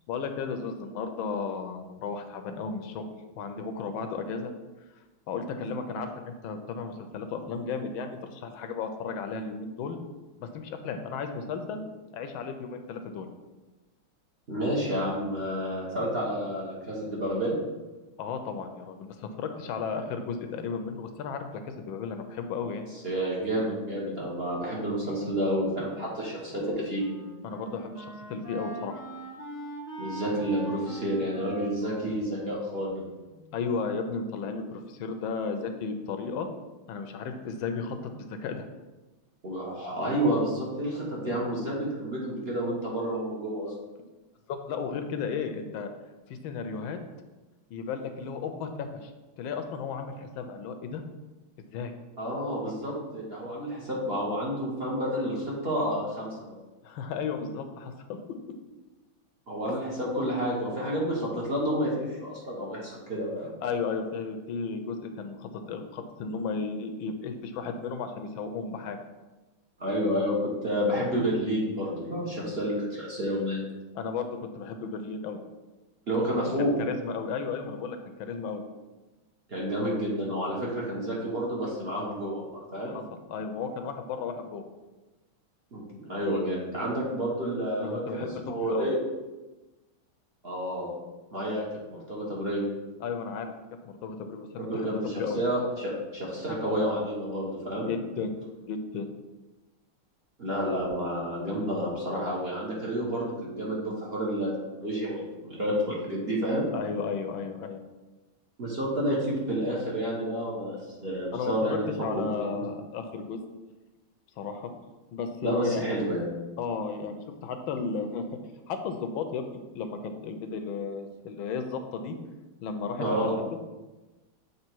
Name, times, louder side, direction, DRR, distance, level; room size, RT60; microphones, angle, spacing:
voice 1, 0.1-3.1 3.4-4.5 5.3-10.0 10.4-11.9 12.1-13.3 18.2-22.9 27.4-29.0 33.5-36.5 36.9-38.6 44.5-45.9 46.3-47.0 47.7-49.1 49.4-51.0 51.7-51.9 56.8-58.2 63.6-69.0 73.9-75.4 76.3-78.6 82.8-83.0 83.3-84.6 87.8-88.9 93.0-93.5 93.8-94.5 94.7-95.4 97.9-98.4 98.6-99.1 106.7-107.8 111.3-113.4 114.4-114.7 115.1-115.9 116.6-118.3 118.7-122.1 122.6-123.1, left 5 dB, 80° left, 7 dB, 1.4 m, -34 dB
voice 2, 14.5-17.5 23.0-27.0 30.0-33.0 39.4-43.7 52.2-56.6 59.5-63.5 69.8-70.3 70.6-73.6 76.1-76.7 79.5-82.9 85.7-89.0 90.4-90.9 91.3-91.6 91.9-92.6 94.7-97.9 100.4-106.7 108.6-112.6 115.4-116.4 123.0-123.3, equal, 35° right, -5 dB, 1.2 m, -30 dB
Wind instrument woodwind instrument, 26.4-33.6, right 2 dB, 55° right, 2.7 m, -42 dB
7.8 x 3.3 x 4.5 m, 1.1 s
omnidirectional pair, 2.2 m